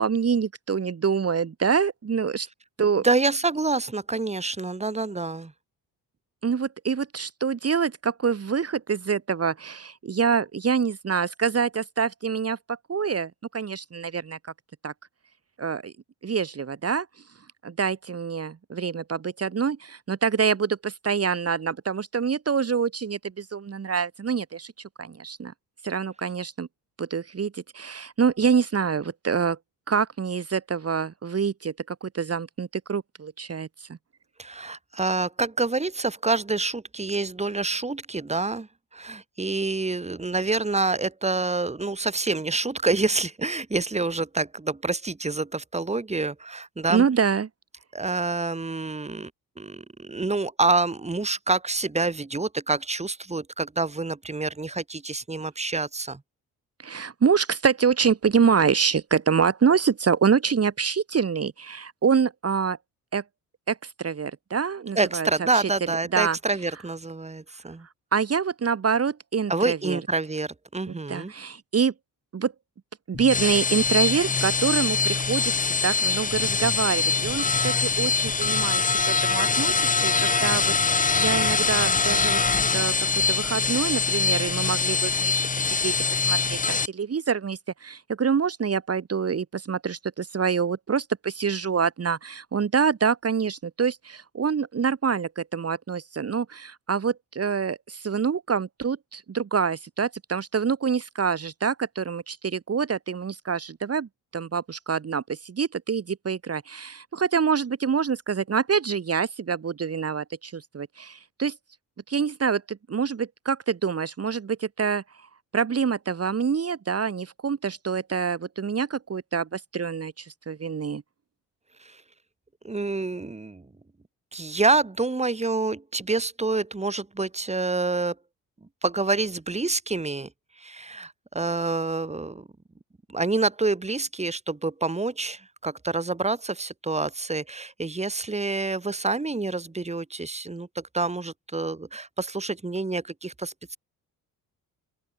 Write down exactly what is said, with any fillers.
обо мне никто не думает, да? Ну, что Да, я согласна, конечно, да-да-да. ну вот и вот что делать, какой выход из этого? Я я не знаю. Сказать: "Оставьте меня в покое"? Ну, конечно, наверное, как-то так, э, вежливо, да? Дайте мне время побыть одной, но тогда я буду постоянно одна, потому что мне тоже очень это безумно нравится. Ну нет, я шучу, конечно. Всё равно, конечно, буду их видеть. Ну, я не знаю, вот, э, как мне из этого выйти? Это какой-то замкнутый круг получается. А, как говорится, в каждой шутке есть доля шутки, да. И, наверно, это, ну, совсем не шутка, если если уже так, да, простите за тавтологию, да. Ну да. Эм, м, ну, а муж как себя ведёт и как чувствует, когда вы, например, не хотите с ним общаться? Муж, кстати, очень понимающе к этому относится. Он очень общительный. Он, а, эк экстраверт, да, Экстра, называются общители? да-да-да, это Да. экстраверт называется. А я вот, наоборот, А вы интроверт. интроверт. Да. Мгм. И вот п бедный интроверт, которому приходится так много разговаривать. И он, кстати, очень понимающе к этому относится. И когда вот я иногда даже вот, э, какой-то выходной, например, и мы могли бы вместе посидеть и посмотреть там телевизор вместе, я говорю: "Можно я пойду и посмотрю что-то своё? Вот просто посижу одна". Он: "Да, да, конечно". То есть он нормально к этому относится. Ну, а вот, э, с внуком тут другая ситуация, потому что внуку не скажешь, да, которому четыре года, ты ему не скажешь: "Давай там бабушка одна посидит, а ты иди поиграй". Ну, хотя, может быть, и можно сказать, но опять же я себя буду виновато чувствовать. То есть вот я не знаю, вот ты, может быть, как ты думаешь, может быть, это проблема-то во мне, да, а не в ком-то, что это вот у меня какое-то обострённое чувство вины? М, я думаю, тебе стоит, может быть, э, поговорить с близкими. Э, они на то и близкие, чтобы помочь как-то разобраться в ситуации. Если вы сами не разберётесь, ну, тогда, может, э, послушать мнение каких-то спец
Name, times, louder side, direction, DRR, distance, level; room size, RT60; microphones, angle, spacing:
voice 1, 0.0-2.5 2.8-3.0 6.4-14.4 14.8-14.9 15.6-15.9 16.2-17.1 17.6-24.7 25.0-25.5 25.8-26.7 27.0-29.6 29.9-33.9 46.9-47.5 56.8-62.8 63.1-63.2 63.7-65.7 66.1-66.4 68.1-70.0 70.9-71.9 72.3-72.5 73.1-82.4 82.7-85.9 86.3-111.5 112.1-115.0 115.5-121.0, right 6 dB, 40° right, 2.4 m, -26 dB
voice 2, 3.0-5.5 34.4-38.7 38.9-47.0 47.9-49.3 49.6-56.2 65.0-67.9 69.5-71.3 121.8-122.0 122.6-123.6 124.3-128.1 128.8-130.3 130.6-132.5 133.1-143.8, right 3 dB, 15° right, 2.9 m, -27 dB
sound 1, 73.1-86.9, left 4 dB, 20° left, 1.1 m, -23 dB
open air
supercardioid pair, 75°, 38 cm